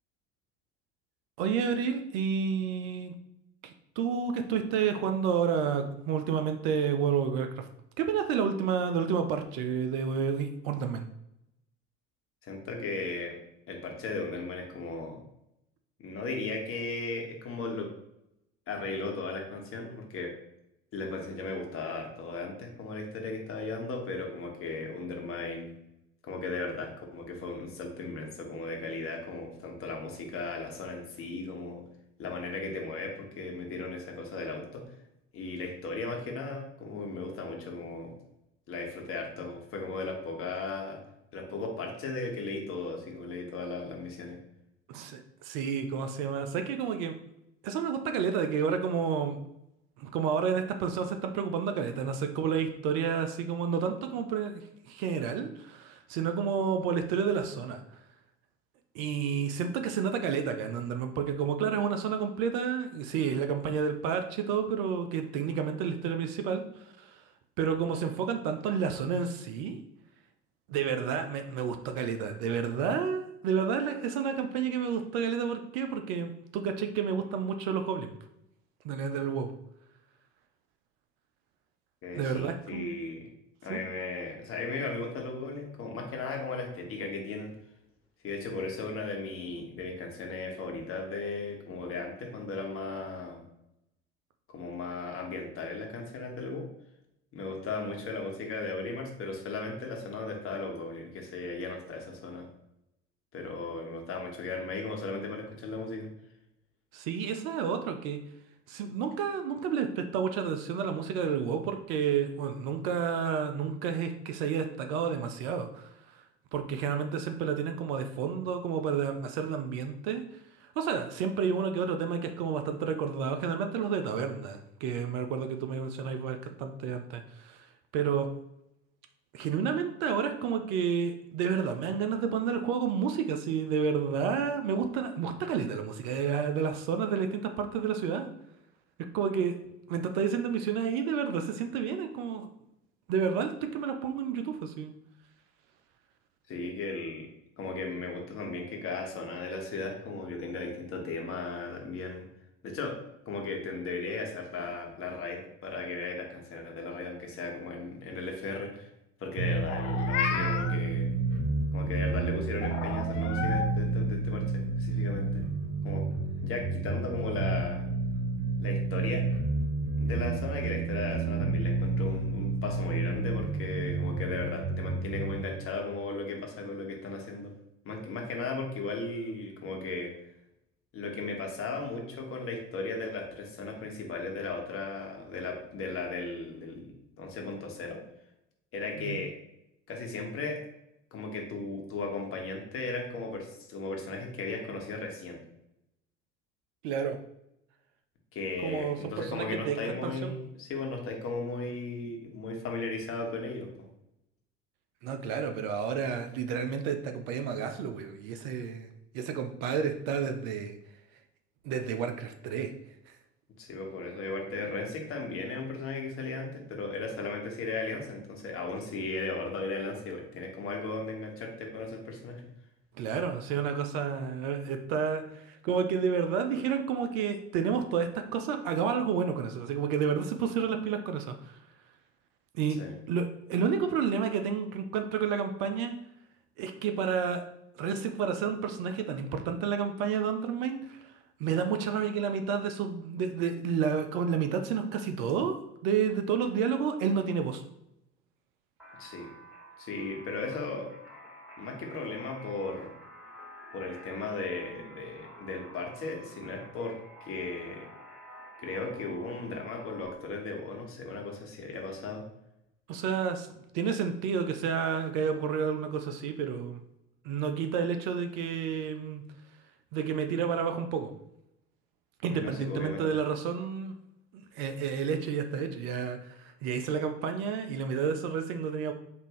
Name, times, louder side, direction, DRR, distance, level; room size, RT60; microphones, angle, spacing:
voice 1, 1.4-3.1 3.6-7.7 8.0-11.0 44.9-47.1 47.6-49.4 50.0-54.6 54.9-57.8 58.9-67.2 67.6-69.8 70.7-78.1 78.8-79.5 82.1-82.9 83.7-83.8 106.9-108.2 108.7-115.9 116.5-120.2 120.6-127.7 127.9-128.3 129.3-138.3 139.1-139.6 139.9-142.5 143.1-144.9 189.0-189.2 196.8-197.2 198.6-199.8 200.0-200.3 205.0-208.9 209.1-210.8 211.6-212.7 213.1-213.2 223.0-231.6 232.5-232.8 233.1-236.0 236.6-237.4 237.8-241.1 241.4-247.6 262.9-263.5 263.7-266.8 267.2-269.2 269.9-271.1 272.2-273.9 274.5-278.9, right 7 dB, 55° right, 7 dB, 0.5 m, -30 dB
voice 2, 12.4-13.4 13.7-15.2 16.0-17.9 18.7-20.3 20.9-25.7 26.3-31.8 32.2-34.8 35.3-38.1 38.7-41.0 41.3-44.4 82.0-83.3 83.6-87.5 88.2-93.4 94.5-96.7 97.3-102.5 103.3-106.1 146.5-147.3 147.6-152.3 152.6-153.0 153.3-158.9 159.2-161.1 161.7-165.4 165.8-166.1 166.4-167.8 168.6-169.3 170.0-177.5 177.8-180.1 180.9-188.0 188.7-189.3 189.9-190.6 191.1-195.4 198.3-203.7 213.6-222.4 232.8-233.0 249.0-249.3 249.8-250.9 251.6-252.9 253.7-257.9 258.6-262.2 272.3-273.1, left 3 dB, 35° left, 1 dB, 1.2 m, -36 dB
sound 1, 159.4-175.4, right 3 dB, 80° right, 0.8 m, -30 dB
Meow, 159.6-160.8 162.6-163.7, left 7 dB, 75° left, 0.5 m, -32 dB
sound 2, 248.8-260.1, right 1 dB, 5° right, 1.1 m, -50 dB
5.3 x 2.5 x 3.1 m, 0.82 s
figure-of-eight pair, 60°, 37 cm